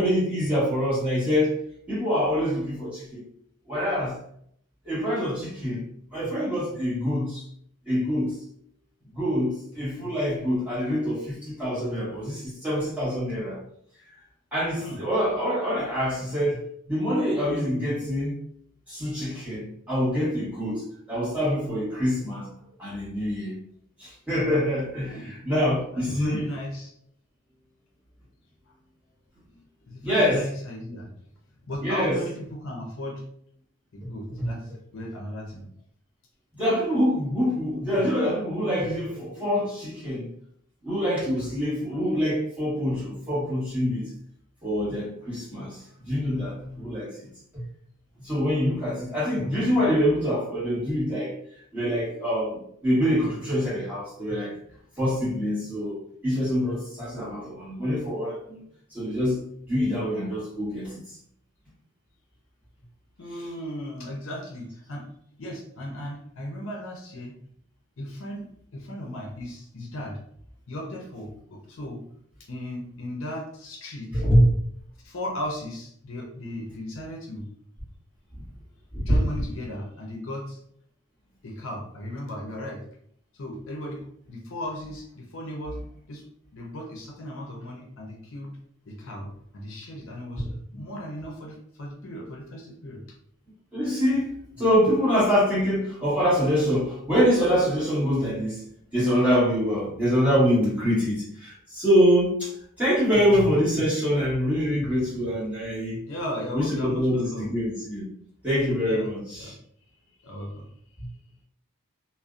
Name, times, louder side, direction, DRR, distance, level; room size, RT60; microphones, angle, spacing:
voice 1, 0.0-3.2 3.7-4.2 4.8-5.8 6.1-7.5 7.8-8.4 9.1-13.6 14.5-18.4 18.9-22.5 22.8-23.5 24.0-26.4 30.0-30.5 31.8-32.2 34.4-34.5 36.6-40.3 40.8-44.1 44.6-47.1 47.5-47.6 48.2-51.4 51.7-54.6 55.0-56.0 56.2-58.6 58.9-61.2 63.3-63.5 74.1-74.5 78.9-79.2 90.3-90.5 93.7-98.6 98.9-106.0 106.5-108.1 108.4-109.5 111.0-111.1, equal, 5° right, -10 dB, 1.2 m, -25 dB
voice 2, 25.0-25.3 25.9-26.9 29.9-31.1 31.6-33.2 33.9-35.7 49.4-49.5 63.2-65.1 65.4-67.3 68.0-70.2 70.7-72.0 72.4-74.1 75.0-77.5 79.0-80.6 81.4-82.8 83.3-84.0 84.3-85.8 86.1-86.2 86.5-88.5 88.9-89.3 89.5-90.5 90.7-93.0 104.8-105.0 106.1-107.5 108.8-109.1 109.4-109.6 110.2-110.7, left 1 dB, 60° left, -1 dB, 0.5 m, -36 dB
2.5 x 2.0 x 2.4 m, 0.66 s
head